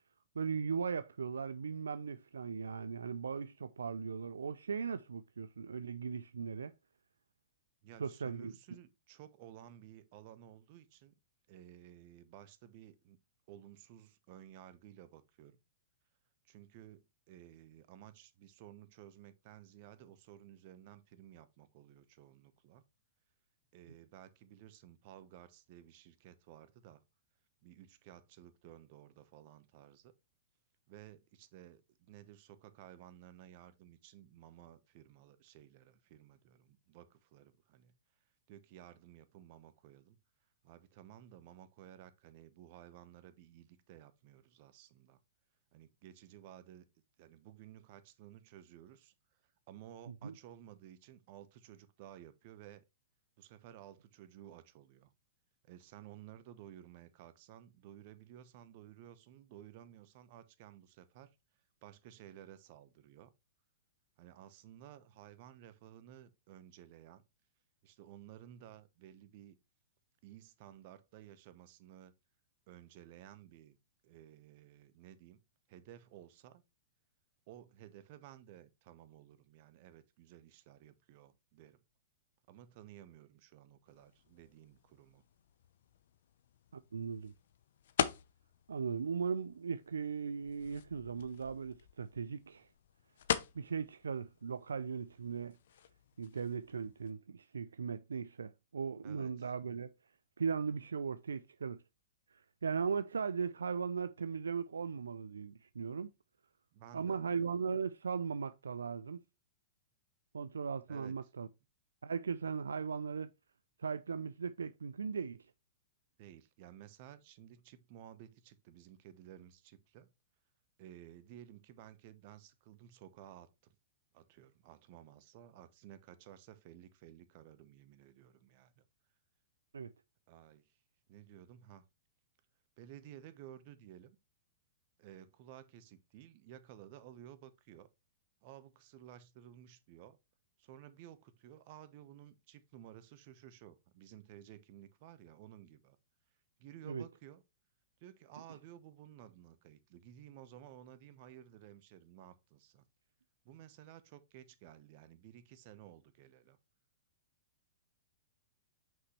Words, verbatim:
Böyle yuva yapıyorlar bilmem ne falan yani. Hani bağış toparlıyorlar. O şeye nasıl bakıyorsun öyle girişimlere? Ya Sosyal girişim. sömürüsü çok olan bir alan olduğu için eee, başta bir olumsuz ön yargıyla bakıyorum. Çünkü eee, amaç bir sorunu çözmekten ziyade o sorun üzerinden prim yapmak oluyor çoğunlukla. Eee, belki bilirsin Pavgars diye bir şirket vardı da bir üçkağıtçılık döndü orada falan tarzı. Ve işte nedir sokak hayvanlarına yardım için mama firmaları şeylere firma diyorum vakıfları hani diyor ki yardım yapın mama koyalım. Abi tamam da mama koyarak hani bu hayvanlara bir iyilik de yapmıyoruz aslında. Hani geçici vade yani bugünlük açlığını çözüyoruz. Ama Hı o hı. aç olmadığı için altı çocuk daha yapıyor ve bu sefer altı çocuğu aç oluyor. E sen onları da doyurmaya kalksan, doyurabiliyorsan doyuruyorsun, doyuramıyorsan açken bu sefer başka şeylere saldırıyor. Hani aslında hayvan refahını önceleyen, işte onların da belli bir iyi standartta yaşamasını önceleyen bir e, ne diyeyim hedef olsa o hedefe ben de tamam olurum. Yani evet güzel işler yapıyor derim. Ama tanıyamıyorum şu an o kadar dediğin kurumu. Anladım. Anladım. Umarım yakın, yakın zaman daha böyle stratejik bir şey çıkar. Lokal yönetimle devlet yönetimi, işte hükümet neyse. O umarım Evet. daha böyle planlı bir şey ortaya çıkarır. Yani ama sadece hayvanları temizlemek olmamalı diye düşünüyorum. Ben de. Ama hayvanları salmamak da lazım. Kontrol altına almak Evet. da lazım. Herkesin hayvanları sahiplenmesi de pek mümkün değil. Değil. Yani mesela şimdi çip muhabbeti çıktı. Bizim kedilerimiz çipli. Ee, diyelim ki ben kediden sıkıldım sokağa attım. Atıyorum. Atmamazsa aksine kaçarsa fellik fellik ararım yemin ediyorum yani. Evet. Ay ne diyordum? Ha. Belediye de gördü diyelim. Ee, kulağı kesik değil. Yakaladı alıyor bakıyor. Aa bu kısırlaştırılmış diyor. Sonra bir okutuyor. Aa diyor bunun çip numarası şu şu şu. Bizim T C kimlik var ya onun gibi. Giriyor Evet. bakıyor. Diyor ki aa diyor bu bunun adına kayıtlı. Gideyim o zaman ona diyeyim hayırdır hemşerim ne yaptın sen? Bu mesela çok geç geldi yani bir iki sene oldu geleli.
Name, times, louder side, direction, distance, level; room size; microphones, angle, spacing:
voice 1, 0.4-6.7 8.0-8.5 50.2-50.3 86.7-87.3 88.7-92.7 93.5-95.6 96.2-99.9 100.4-101.8 102.6-106.1 106.9-109.2 110.3-111.5 112.0-113.3 113.8-115.5 129.7-129.9 146.8-147.0, right 6 dB, 85° right, 0.3 m, -38 dB
voice 2, 7.8-11.2 11.5-13.2 13.5-15.6 16.4-17.0 17.3-22.8 23.7-27.0 27.6-30.1 30.9-38.0 38.5-40.2 40.6-45.2 45.7-46.9 47.2-49.1 49.4-52.8 53.4-55.1 55.6-61.4 61.8-63.3 64.2-67.2 67.8-69.5 70.2-72.1 72.7-73.8 74.0-75.4 75.7-76.6 77.5-81.8 82.5-85.2 99.0-99.5 106.7-107.2 110.9-111.1 116.2-120.1 120.8-123.8 124.1-128.8 130.3-130.8 131.1-131.8 132.8-134.2 135.0-137.9 138.4-140.2 140.6-146.0 146.6-147.4 148.0-152.8 153.4-156.6, right 12 dB, 50° right, 0.9 m, -55 dB
sound 1, 83.9-97.1, left 9 dB, 65° left, 0.6 m, -44 dB
5.9 x 5.2 x 3.1 m
hypercardioid pair, 115°, 0 cm